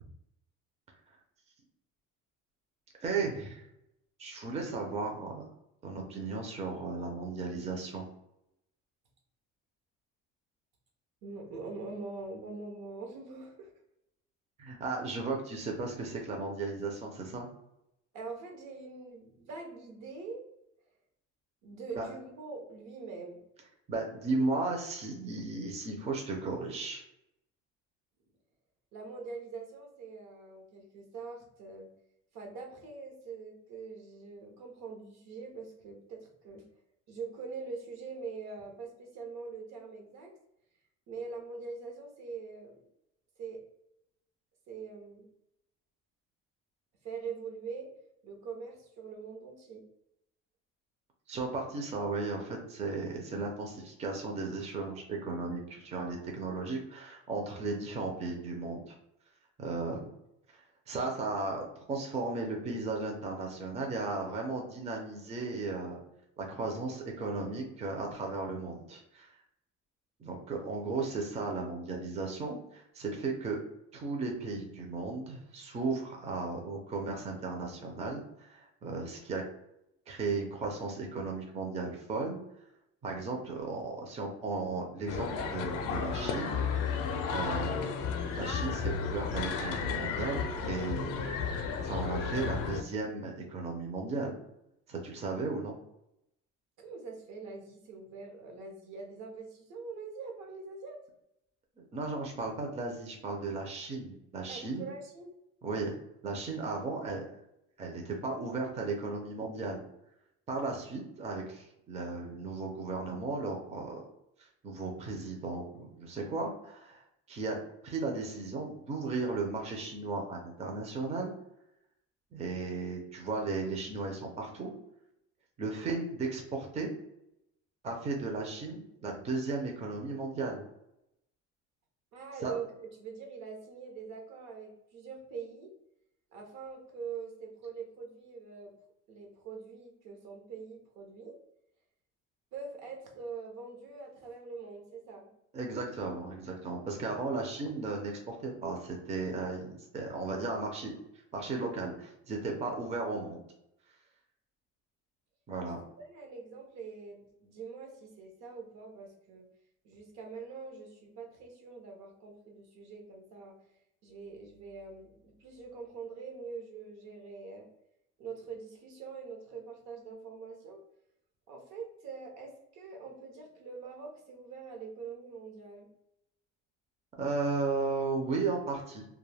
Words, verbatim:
Hey, je voulais savoir euh, ton opinion sur euh, la mondialisation. Ah, je vois que tu sais pas ce que c'est que la mondialisation, c'est ça? En fait, j'ai une vague idée de, du Bah, mot lui-même. bah, dis-moi si, s'il faut, je te corrige. La mondialisation, c'est euh, en quelque sorte, euh, enfin, d'après ce que je comprends du sujet, parce que peut-être que je connais le sujet, mais euh, pas spécialement le terme exact, mais la mondialisation, c'est euh, c'est c'est euh, faire évoluer le commerce sur le monde entier. Sur partie, ça, oui, en fait, c'est, c'est l'intensification des échanges économiques, culturels et technologiques entre les différents pays du monde. Euh, ça, ça a transformé le paysage international et a vraiment dynamisé euh, la croissance économique euh, à travers le monde. Donc, euh, en gros, c'est ça la mondialisation. C'est le fait que tous les pays du monde s'ouvrent à- au commerce international, euh, ce qui a créé une croissance économique mondiale folle. Par exemple, en- si on prend l'exemple de, de la Chine, euh, la Chine s'est ouverte à l'économie mondiale et ça en a fait la deuxième économie mondiale. Ça, tu le savais ou non? Comment ça se fait, l'Asie s'est ouvert, euh, l'Asie, il y a des investisseurs en Asie à part les Asiates? Non, non, je parle pas de l'Asie, je parle de la Chine. La Ah, que Chine, la Chine? oui, la Chine avant, elle, elle n'était pas ouverte à l'économie mondiale. Par la suite, avec le nouveau gouvernement, leur euh, nouveau président, je sais quoi, qui a pris la décision d'ouvrir le marché chinois à l'international. Et tu vois, les, les Chinois, ils sont partout. Le fait d'exporter a fait de la Chine la deuxième économie mondiale. Ah, Ça, donc tu veux dire, il a signé des accords avec plusieurs pays afin que ces pro- les produits, euh, pr- les produits que son pays produit peuvent être euh, vendus à travers le monde, c'est ça? exactement, exactement. Parce qu'avant, la Chine euh, n'exportait pas. C'était, euh, c'était, on va dire, un marché, marché local. Ils n'étaient pas ouverts au monde. Tu Voilà. peux me donner un exemple et dis-moi si c'est ça ou pas, parce que jusqu'à maintenant, je suis pas très sûre d'avoir compris le sujet comme ça. Je vais, je vais, euh, plus je comprendrai, mieux je gérerai euh, notre discussion et notre partage d'informations. En fait, euh, est-ce que on peut dire que le Maroc s'est ouvert à l'économie mondiale? Euh, oui, en partie.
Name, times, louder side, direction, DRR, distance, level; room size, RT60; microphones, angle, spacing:
voice 1, 3.0-3.6 4.2-5.5 5.8-8.0 14.6-17.5 22.0-22.1 23.9-27.0 51.3-59.0 59.6-60.1 60.5-66.0 66.4-69.3 70.2-73.6 73.9-79.4 80.1-82.4 83.0-86.5 87.3-87.9 88.3-91.4 91.8-94.4 94.9-95.8 101.9-104.9 105.6-105.9 106.2-107.2 107.8-109.8 110.5-114.0 114.4-117.0 117.3-117.6 117.8-121.3 122.3-124.7 125.6-126.9 127.8-130.6 132.4-132.5 145.5-150.9 151.3-153.4 155.5-155.8 177.2-179.0, right 3 dB, 20° right, 1 dB, 0.5 m, -35 dB
voice 2, 11.2-13.7 18.1-20.4 21.6-23.4 28.9-31.9 32.3-36.7 37.1-40.3 41.1-42.8 43.4-43.6 44.7-45.3 47.0-47.9 48.2-49.8 96.8-101.0 104.5-105.4 132.1-135.7 136.3-138.7 139.1-141.4 142.5-145.3 156.0-159.5 159.8-163.6 164.0-167.7 168.2-170.8 171.5-175.9, right 4 dB, 65° right, 2 dB, 0.8 m, -44 dB
sound 1, 85.1-92.8, left 6 dB, 55° left, 0.5 m, -33 dB
2.3 x 2.1 x 3.2 m, 0.82 s
cardioid pair, 120°, 29 cm